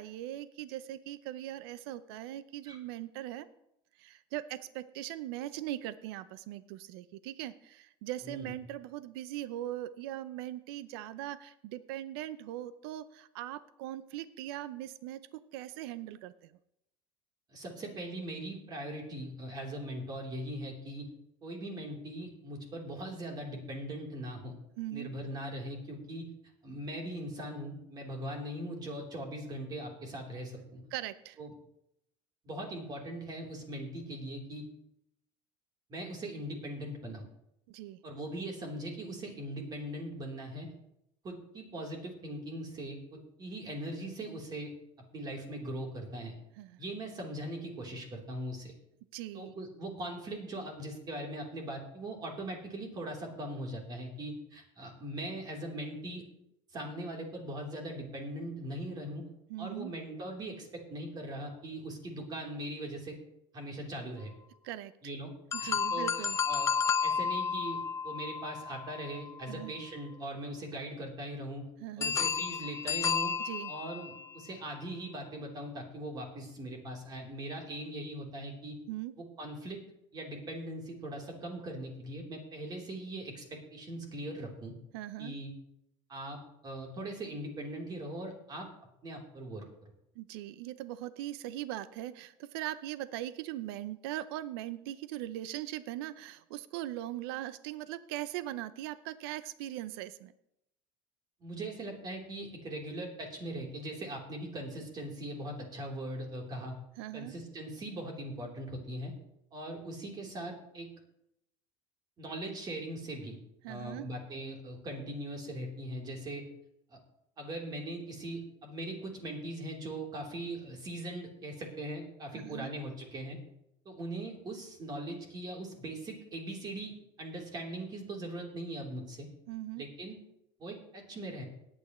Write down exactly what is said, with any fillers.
ये कि जैसे कि कभी यार ऐसा होता है कि जो मेंटर है, जब एक्सपेक्टेशन मैच नहीं करती हैं आपस में एक-दूसरे की, ठीक है? जैसे मेंटर हुँ। बहुत बिज़ी हो या मेंटी ज़्यादा डिपेंडेंट हो, तो आप कॉन्फ्लिक्ट या मिसमैच को कैसे हैंडल करते हो? सबसे पहली मेरी priority a, as a mentor यही है कि कोई भी मेंटी मुझ पर बहुत ज़्यादा डिपेंडेंट ना हो, हुँ, हुँ। निर्भर ना रहे क्योंकि मैं भी इंसान हूँ, मैं भगवान नहीं हूँ जो चौबीस घंटे आपके साथ रह सकूँ। करेक्ट। तो बहुत इम्पोर्टेंट है उस मेंटी के लिए कि मैं उसे इंडिपेंडेंट बनाऊँ जी। और वो भी ये समझे कि उसे इंडिपेंडेंट बनना है। खुद की पॉज़िटिव थिंकिंग से, खुद की ही एनर्जी से उसे अपनी लाइफ़ में ग्रो करना है। हाँ। ये मैं समझाने की कोशिश करता हूँ उसे। जी। तो उ वो कॉन्फ्लिक्ट जो आप जिसके बारे में आपने बात की, वो ऑटोमैटिकली थोड़ा-सा कम हो जाता है कि अ, मैं एज़ अ मेंटी सामने वाले पर बहुत ज़्यादा डिपेंडेंट नहीं रहूँ हुँ, और वो हुँ। मेंटर भी एक्सपेक्ट नहीं कर रहा कि उसकी दुकान मेरी वज़ह से हमेशा चालू रहे, करेक्ट। You know? जी, तो बिल्कुल। अ, ऐसे नहीं कि वो मेरे पास आता रहे एज़ अ हाँ, पेशेंट और मैं उसे गाइड करता ही रहूँ हाँ, और उससे हाँ। फ़ीस लेता ही रहूँ जी। और उसे आधी ही बातें बताऊँ ताकि वो वापस मेरे पास आए। मेरा एम यही होता है कि हुँ। वो कॉन्फ्लिक्ट या डिपेंडेंसी थोड़ा-सा कम करने के लिए मैं पहले से ही ये एक्सपेक्टेशंस क्लियर रखूँ हाँ, हाँ। कि आप अ, थोड़े से इंडिपेंडेंट ही रहो और आप अपने आप पर वर्क करो। जी, ये तो बहुत ही सही बात है। तो फिर आप ये बताइए कि जो मेंटर और मेंटी की जो रिलेशनशिप है ना, उसको लॉन्ग लास्टिंग मतलब कैसे बनाती है? आपका क्या एक्सपीरियंस है इसमें? मुझे ऐसा लगता है कि एक रेगुलर टच में रह के जैसे आपने भी कंसिस्टेंसी ये बहुत अच्छा वर्ड अ, कहा। हाँ, हाँ। कंसिस्टेंसी बहुत इम्पोर्टेंट होती है और उसी के साथ एक नॉलेज शेयरिंग से भी अ, हाँ, हाँ। बातें अ, कंटिन्यूअस रहती हैं। जैसे अ, अगर मैंने किसी अब मेरी कुछ मेंटीज़ हैं जो काफ़ी अ, सीज़न्ड कह सकते हैं, काफ़ी हाँ, हाँ। पुराने हो चुके हैं। तो उन्हें उस नॉलेज की या उस बेसिक एबीसीडी अंडरस्टैंडिंग की तो ज़रूरत नहीं है अब मुझसे। हुँ, हुँ। लेकिन वो एक टच में रहते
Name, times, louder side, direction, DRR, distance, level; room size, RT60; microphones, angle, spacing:
voice 1, 0.0-3.5 4.0-15.2 15.5-16.5 24.8-25.1 30.9-31.4 37.7-38.0 46.6-46.8 49.1-49.5 59.5-59.9 64.6-64.9 65.5-66.4 69.5-69.7 71.8-72.1 73.4-73.7 78.9-79.1 84.9-85.3 90.2-100.3 107.0-107.3 113.6-114.1 122.3-122.7 129.5-129.8, right 14 dB, 85° right, 15 dB, 0.5 m, -40 dB
voice 2, 8.2-8.5 17.5-21.0 21.4-24.5 24.9-26.2 26.6-30.8 31.4-31.5 32.4-34.6 35.9-37.3 38.0-40.7 41.2-44.7 45.1-46.3 46.8-48.7 49.3-56.2 56.7-59.2 59.6-63.2 63.5-64.3 65.0-65.3 65.6-66.7 67.0-71.6 72.0-73.3 73.7-78.8 79.2-79.8 80.1-84.7 85.2-85.5 86.1-88.7 89.0-89.6 101.4-106.7 107.1-109.1 109.5-110.9 112.2-113.4 113.7-116.5 116.9-117.0 117.4-123.4 123.8-129.3 129.8-130.2 130.6-131.4, right 1 dB, 35° right, 0 dB, 3.5 m, -40 dB
sound 1, 65.5-69.6 72.0-74.3, left 6 dB, 25° left, 0.4 m, -32 dB
19.5 x 8.9 x 3.1 m, 0.80 s
supercardioid pair, 115°, 13 cm